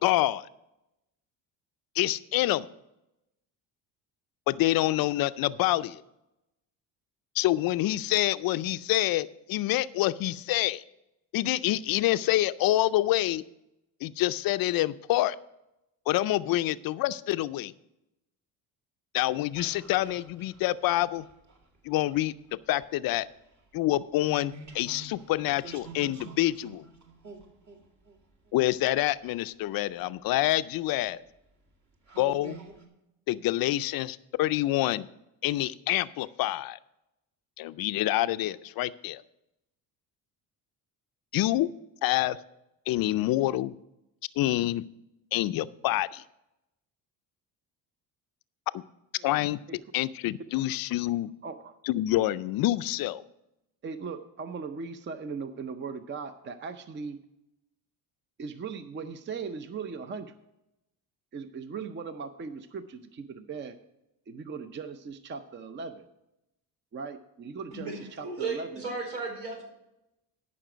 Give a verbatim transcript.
God is in them, but they don't know nothing about it. So when he said what he said, he meant what he said. He did. He, he didn't say it all the way. He just said it in part. But I'm gonna bring it the rest of the way. Now, when you sit down there and you read that Bible, you're gonna read the fact of that you were born a supernatural individual. Where's that at, Minister Reddit? I'm glad you asked. Go to Galatians thirty-one in the Amplified and read it out of there. It's right there. You have an immortal gene in your body. I'm trying to introduce you to your new self. Hey, look, I'm going to read something in the, in the Word of God that actually is really, what he's saying is really a hundred. It's, it's really one of my favorite scriptures to keep it a bag. If you go to Genesis chapter eleven, right? When you go to Genesis chapter eleven. Sorry, sorry, yeah.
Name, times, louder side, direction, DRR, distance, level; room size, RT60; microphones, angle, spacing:
voice 1, 0.0-0.5 2.0-2.7 4.5-6.0 7.4-10.8 11.3-13.4 14.0-15.4 16.1-17.7 19.1-21.3 21.8-22.3 22.7-23.3 23.7-26.8 28.5-31.2 32.2-32.6 33.3-35.1 35.4-36.8 37.6-39.2 41.3-41.7 42.0-42.4 42.9-43.7 44.4-44.8 45.3-46.2 48.7-48.8 49.2-49.6 49.9-51.3 51.8-53.2, left 15 dB, 60° left, 15 dB, 0.5 m, -27 dB
sound 1, 19.4-22.1 22.5-29.3 30.2-30.3 30.9-31.1 31.6-31.7 32.1-32.9, right 3 dB, 45° right, 2.1 m, -48 dB
voice 2, 51.4-51.7 53.8-57.2 58.4-60.3 61.3-63.8 64.3-66.1 66.9-67.9 68.2-68.8, right 5 dB, 30° right, 10 dB, 0.6 m, -38 dB
voice 3, 67.7-69.6, right 4 dB, 80° right, 1 dB, 4.6 m, -35 dB
13.5 x 5.9 x 5.0 m, 0.89 s
cardioid pair, 125°, 40 cm